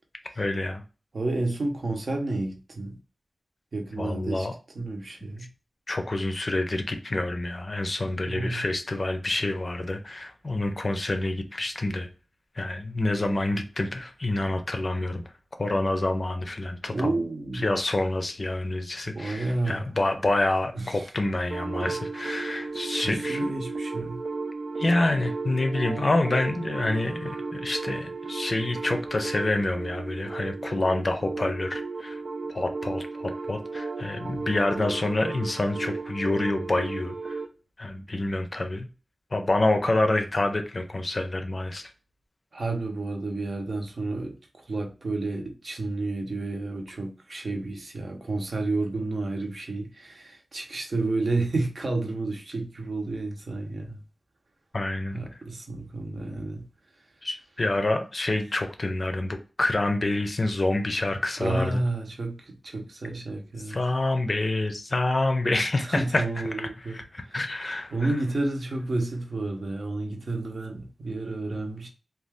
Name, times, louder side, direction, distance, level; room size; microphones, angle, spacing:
voice 1, 0.4-0.8 4.0-4.5 5.9-12.1 12.6-15.2 15.6-17.2 17.5-23.5 24.8-32.2 32.5-37.4 37.8-38.9 39.3-41.9 54.7-55.2 57.2-61.8 63.7-66.2 66.6-67.9, left 2 dB, 40° left, 0.5 m, -27 dB
voice 2, 1.1-2.9 3.7-4.5 4.7-5.5 8.2-8.6 16.9-17.8 19.1-19.8 20.7-21.0 21.8-21.9 22.7-24.2 42.5-54.0 55.1-56.7 61.4-63.8 65.8-67.4 67.9-71.9, right 2 dB, 60° right, 0.7 m, -31 dB
sound 1, 21.5-37.5, right 3 dB, 85° right, 0.4 m, -34 dB
2.7 x 2.3 x 3.4 m
wide cardioid pair, 95°, 0 cm